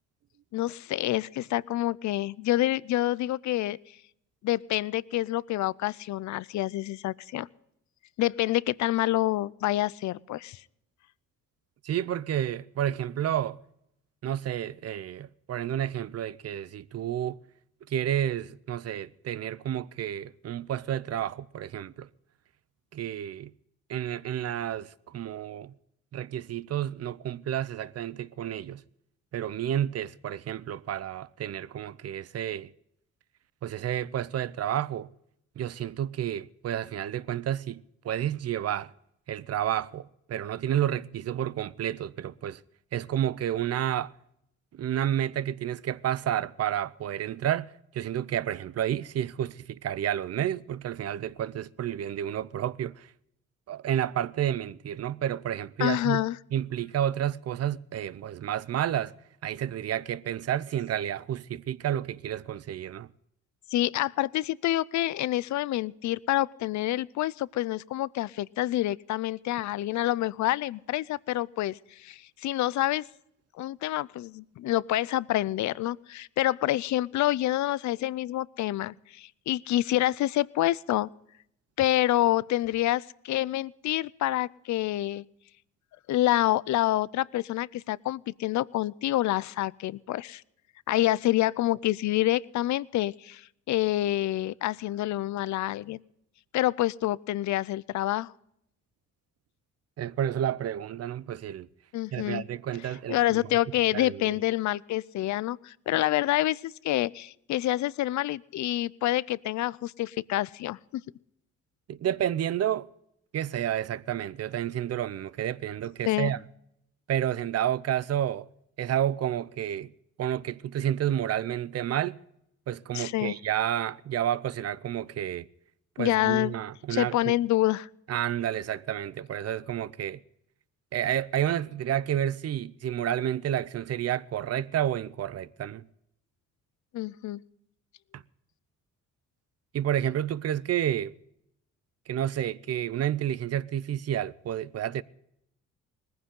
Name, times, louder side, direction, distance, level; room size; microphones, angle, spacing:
voice 1, 0.5-3.8 4.4-7.5 8.2-10.6 55.8-56.4 63.7-73.0 73.6-81.1 81.8-85.2 86.1-90.4 90.9-93.4 93.7-96.0 96.5-98.3 101.9-102.4 103.1-111.0 116.1-116.3 122.9-123.4 126.0-126.5 126.9-127.9 136.9-137.4, left 15 dB, 70° left, 0.6 m, -27 dB
voice 2, 11.8-13.6 14.2-17.4 17.9-22.1 22.9-23.5 23.9-25.7 26.1-28.8 29.3-32.7 33.6-35.1 35.6-38.9 39.3-42.6 42.9-44.1 44.7-53.1 53.7-56.2 56.5-59.1 59.4-63.1 100.0-101.7 102.1-103.6 103.9-104.4 111.9-112.9 113.3-116.4 117.1-118.5 118.8-119.9 120.2-122.2 122.7-125.5 126.0-127.4 128.1-130.2 130.9-135.9 138.1-138.2 139.7-141.1 142.1-145.0, right 11 dB, 55° right, 0.7 m, -30 dB
19.5 x 15.0 x 3.8 m
cardioid pair, 90°, 30 cm